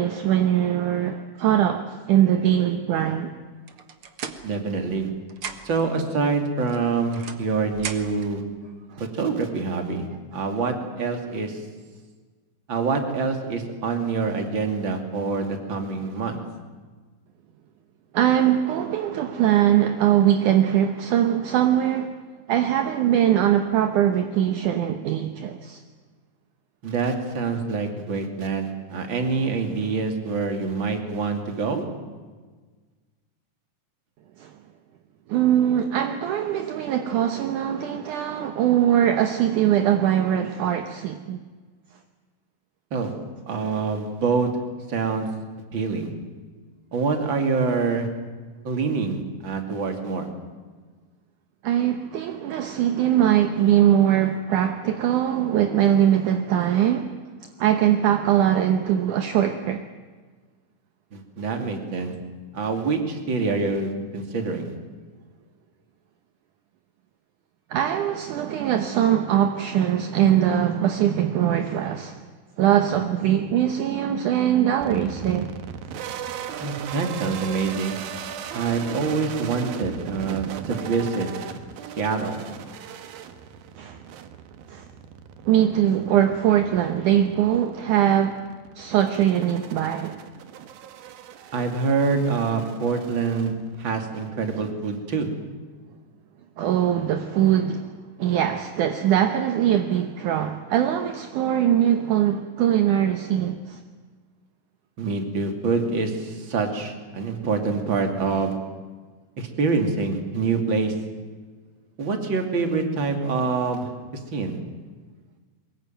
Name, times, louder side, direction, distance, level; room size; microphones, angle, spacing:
voice 1, 0.0-3.3 8.9-9.0 18.1-22.2 22.5-25.8 34.4-34.5 35.3-41.4 51.6-57.2 57.6-59.8 67.7-72.2 72.6-75.5 83.8-84.0 84.7-84.9 85.5-88.5 88.8-90.2 96.6-97.9 98.2-103.8, right 10 dB, 70° right, 2.3 m, -21 dB
sound 1, 3.7-5.0 5.3-5.9 6.7-8.3, right 7 dB, 55° right, 1.7 m, -37 dB
voice 2, 4.4-5.1 5.6-8.4 9.0-10.1 10.3-11.6 12.7-16.4 26.8-31.8 42.9-43.1 43.5-44.5 44.9-45.3 45.7-46.1 46.9-48.1 48.6-50.3 61.1-62.1 62.5-64.7 76.6-78.0 78.5-81.3 82.0-82.4 91.5-95.3 105.0-108.6 109.4-110.9 112.0-114.6, right 4 dB, 35° right, 3.0 m, -26 dB
sound 2, 74.8-94.0, right 8 dB, 90° right, 3.2 m, -38 dB
23.5 x 21.0 x 9.1 m
omnidirectional pair, 4.1 m